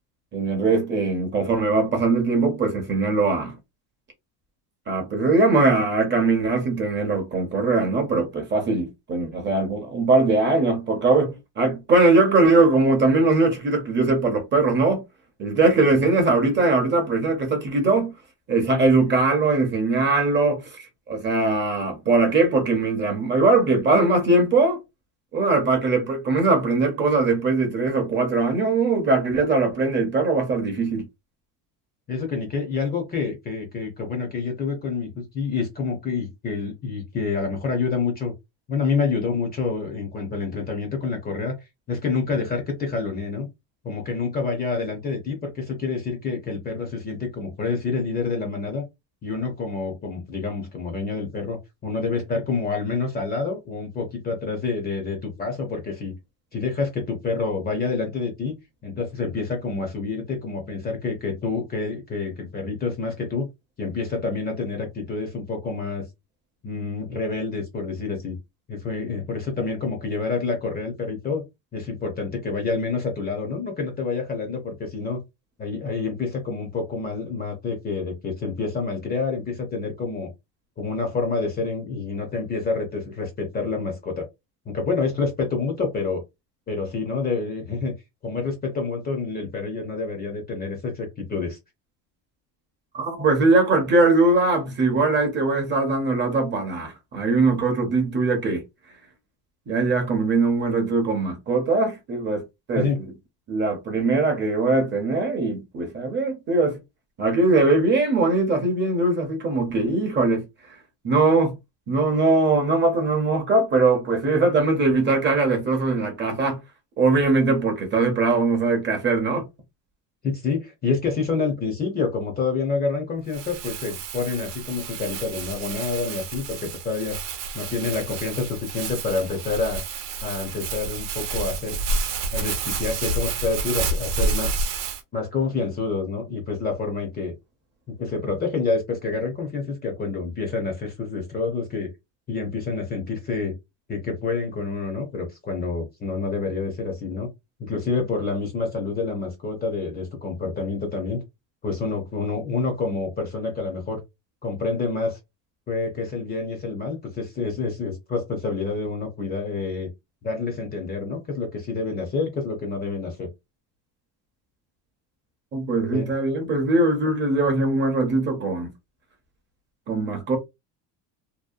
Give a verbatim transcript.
En el resto, eh, conforme va pasando el tiempo, pues enseñarlo a, a, pues digamos, a, caminar sin tenerlo con correa, ¿no? Pero pues fácil, bueno, o sea, algún- un par de años, porque, a ver, ah, bueno, yo creo digo, como también los niños chiquitos que yo sé para los perros, ¿no? El día que lo enseñas ahorita, ahorita, por ejemplo, que está chiquito, es a- educarlo, enseñarlo, o sea, ¿por qué? Porque mientras, igual que pasa más tiempo, bueno, para que le pre- comiences a aprender cosas después de tres o cuatro años, uh, para que ya te lo aprende el perro va a estar difícil. Eso que ni qué. Y algo que, que, que, que, bueno, que yo tuve con mi husky y es como que, y que, y que a lo mejor ayuda mucho, bueno, a mí me ayudó mucho en cuanto al entrenamiento con la correa, es que nunca dejar que te jalonee, ¿no? Como que nunca vaya adelante de ti, porque eso quiere decir que, que el perro se siente como, puede decir, el líder de la manada, y uno como, como, digamos, como dueño del perro, uno debe estar como al menos al lado o un poquito atrás de, de, de tu paso, porque si, si dejas que tu perro vaya delante de ti, entonces empieza como a subirte, como a pensar que, que tú, que, que, que el perrito es más que tú, y empieza también a tener actitudes un poco más mm, rebeldes, por decir así. Eso, eh, por eso también como que llevar la correa al perrito es importante que vaya al menos a tu lado, ¿no? No que no te vaya jalando, porque si no, ahí, ahí empieza como un poco mal, más de que, de que se empieza a malcriar, empieza a tener como, como una forma de ser en- y no te empieza a rete- respetar la mascota. Aunque bueno, es respeto mutuo, pero, pero sí, ¿no? De, como es respeto mutuo, el perrillo no debería de tener esas actitudes. Ah, pues si ya cualquier duda, pues igual ahí te voy a estar dando lata para, hay uno que otro tip tuya que ya llevas conviviendo un buen rato con mascotas, digo, esta es Así, la primera que voy a tener y pues a ver, digo, aquí se ve bien bonito, así bien dulce, así como que, híjoles, no, no, no, no matan a una mosca, pero pues sí, exactamente evitar que haga destrozos en la casa, obviamente porque está desesperado, no sabe qué hacer, ¿no? sí, sí, y es que así son al principio, como todavía no agarran confianza, pues se ponen así como su carita de no hago nada, ni así, porque pues todavía no tienen la confianza suficiente para empezar a, a empezar un poco a hacer, a desquiciarse, ¿cómo se puede decir? A, a ser más, más confianzudos, ¿no? Y pues la forma en que, en que se protegen ya después que agarran confianza es que cuando empiezan a hacer sus destrozos, que y ya empiezan a sentirse que, que pueden con uno, ¿no? Pero pues cuando pues, no, no debería de ser así, ¿no? Inclusive por la misma salud de la mascota, de, de su comportamiento también, pues uno, uno, uno como persona que a lo mejor comprende más eh, qué es el bien y es el mal, pues es, es, es, es responsabilidad de uno cuidar, eh, darles a entender, ¿no? ¿Qué es lo que sí deben hacer, qué es lo que no deben hacer? Oh, pues sí, Eh, está bien, pues digo, tú que llevas ya un buen ratito con, con mascotas.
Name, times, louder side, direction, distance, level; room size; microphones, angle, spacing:
voice 1, 0.3-3.5 4.9-15.0 15.4-18.1 18.5-20.7 21.1-24.8 25.3-31.0 92.9-98.6 99.7-102.4 102.7-102.9 103.5-106.8 107.2-110.4 111.0-111.6 111.9-116.6 117.0-119.4 165.5-168.7 169.9-170.4, right 3 dB, 25° right, 0.6 m, -21 dB
voice 2, 32.1-38.3 38.7-41.5 41.9-43.5 43.8-48.8 49.2-56.2 56.5-58.5 58.8-63.5 63.8-66.1 66.6-68.4 68.7-71.4 71.7-75.2 75.6-80.3 80.8-84.3 84.7-86.2 86.7-87.9 88.2-91.6 102.7-103.0 120.2-127.2 127.5-129.8 130.2-131.8 132.3-134.5 135.1-137.3 137.9-141.9 142.3-143.6 143.9-147.3 147.6-151.2 151.6-154.0 154.4-155.2 155.7-159.9 160.2-163.3 165.9-166.1, left 4 dB, 20° left, 0.5 m, -28 dB
Crumpling crinkling, 123.3-135.0, right 3 dB, 80° right, 0.8 m, -29 dB
2.7 x 2.0 x 2.4 m
cardioid pair, 155°, 44 cm